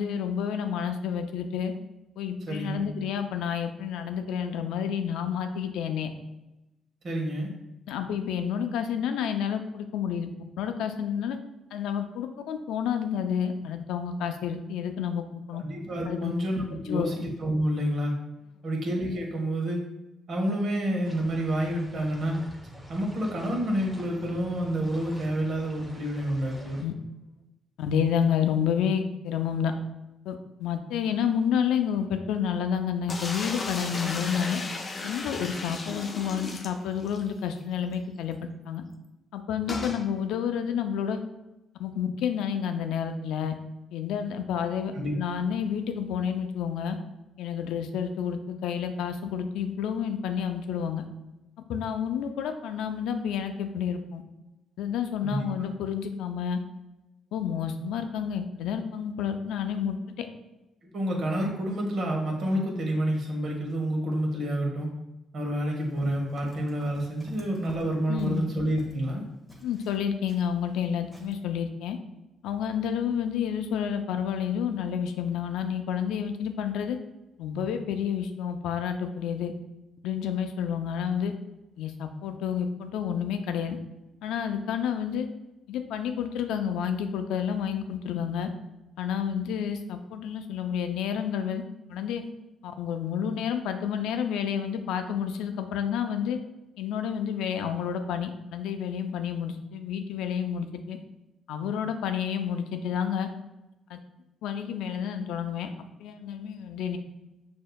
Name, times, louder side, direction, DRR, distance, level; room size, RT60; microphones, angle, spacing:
voice 1, 0.0-1.7 2.2-6.1 7.9-10.3 10.6-11.4 11.7-15.6 16.1-16.3 16.9-17.2 26.8-26.9 27.8-29.7 30.3-34.6 35.0-38.4 38.7-38.8 39.3-41.2 41.8-43.5 43.9-47.0 47.4-51.0 51.7-54.2 54.8-56.6 57.3-60.2 68.1-68.4 69.6-72.0 72.4-77.0 77.4-79.5 80.0-81.3 81.8-83.8 84.2-85.3 85.7-88.5 89.0-91.6 91.9-92.3 92.6-96.4 96.8-101.0 101.5-103.3 103.9-104.0 104.4-105.7 106.0-107.0, left 8 dB, 90° left, 7 dB, 0.4 m, -30 dB
voice 2, 2.5-2.8 7.0-7.5 15.5-18.1 18.6-19.8 20.3-22.4 22.9-26.8 44.9-45.1 55.2-55.7 60.9-64.9 65.3-69.2, right 1 dB, 55° right, 0 dB, 1.2 m, -29 dB
sound 1, 21.0-26.8, right 1 dB, 5° right, 0.8 m, -47 dB
sound 2, 33.1-37.3 37.6-37.7 37.9-38.0 39.7-40.0, left 3 dB, 35° left, 0.5 m, -35 dB
Run, 65.8-69.1 69.5-70.9 71.1-71.3, equal, 15° left, 1.4 m, -50 dB
6.3 x 2.7 x 2.2 m, 0.97 s
cardioid pair, 90°, 0 cm